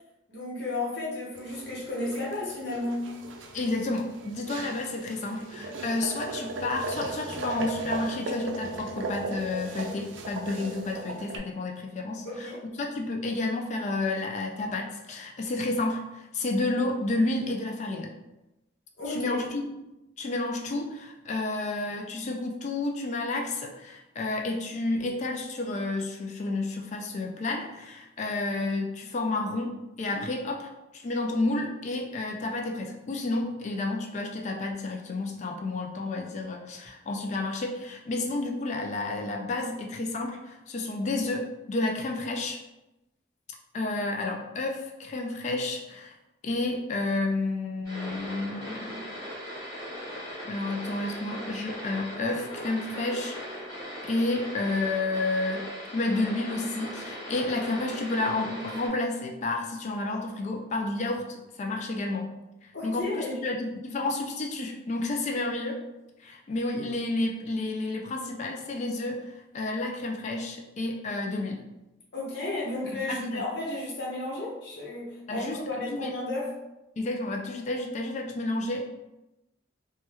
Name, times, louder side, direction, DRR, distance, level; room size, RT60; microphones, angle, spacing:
voice 1, 0.3-3.2 12.2-12.6 19.0-19.4 30.1-30.3 62.7-63.4 72.1-76.5, left 2 dB, 60° left, -4 dB, 1.0 m, -33 dB
sound 1, 1.4-11.4, right 2 dB, 85° right, 0.4 m, -37 dB
voice 2, 3.5-18.1 19.1-19.7 20.2-42.6 43.7-46.1 46.4-49.0 50.4-53.7 54.0-62.3 62.6-65.8 66.2-71.6 72.9-73.4 75.3-75.6 76.0-76.1 77.0-78.9, left 2 dB, 40° left, 2 dB, 0.3 m, -31 dB
sound 2, 47.8-58.9, equal, 20° left, 1.0 m, -39 dB
3.3 x 2.2 x 2.9 m, 0.95 s
head